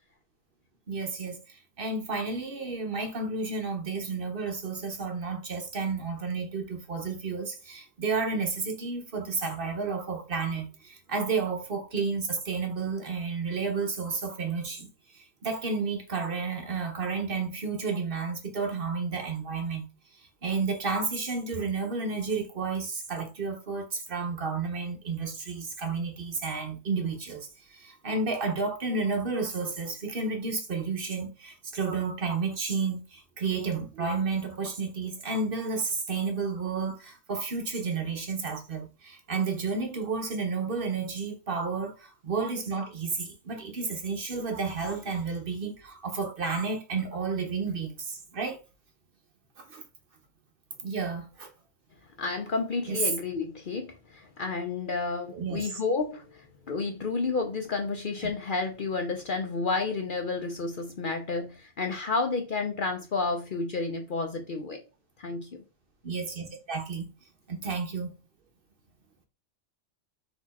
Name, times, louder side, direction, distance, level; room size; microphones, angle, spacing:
voice 1, 0.9-14.9 15.1-19.9 20.2-48.6 49.6-49.8 50.8-51.5 52.9-53.0 55.3-55.7 58.2-58.3 66.0-67.1 67.5-68.1, right 4 dB, 50° right, 0.9 m, -31 dB
voice 2, 52.2-64.8 65.2-65.6, left 4 dB, 50° left, 0.7 m, -31 dB
4.2 x 2.9 x 4.1 m
omnidirectional pair, 1.3 m